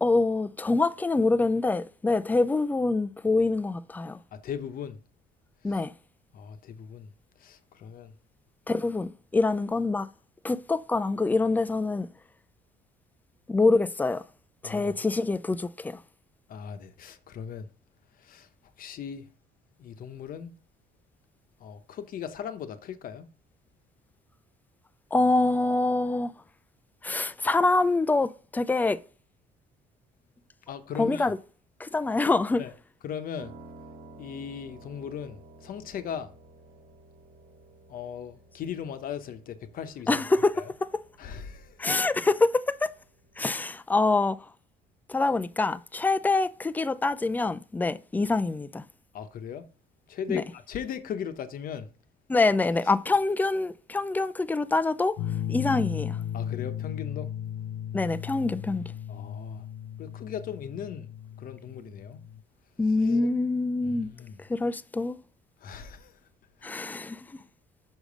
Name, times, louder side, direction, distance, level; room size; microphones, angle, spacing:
voice 1, 0.0-4.2 5.6-5.9 8.7-10.1 10.4-12.1 13.5-14.2 14.6-16.0 25.1-26.3 27.0-29.0 31.0-31.4 31.8-32.6 40.1-41.0 41.8-42.9 43.4-44.4 45.1-48.8 50.3-50.4 52.3-55.2 55.5-56.2 57.9-58.8 62.8-64.1 64.5-65.2 66.6-67.4, left 3 dB, 10° left, 0.4 m, -25 dB
voice 2, 4.3-5.0 5.7-5.8 6.3-7.1 7.4-8.1 14.6-14.9 16.5-17.7 18.2-18.5 18.8-19.3 19.8-20.5 21.6-23.3 30.7-31.3 32.6-32.7 33.0-33.5 34.2-36.3 37.9-40.2 40.6-40.7 41.2-42.0 49.1-49.6 50.1-51.9 56.3-57.3 59.1-59.6 60.0-61.1 61.4-62.2 63.0-63.3 63.8-64.4 65.6-66.2 66.6-66.8, left 8 dB, 55° left, 0.9 m, -38 dB
Piano, 33.4-43.5, right 2 dB, 65° right, 1.4 m, -53 dB
sound 1, 55.2-62.4, left 10 dB, 80° left, 0.5 m, -35 dB
6.3 x 5.0 x 5.2 m
cardioid pair, 110°, 17 cm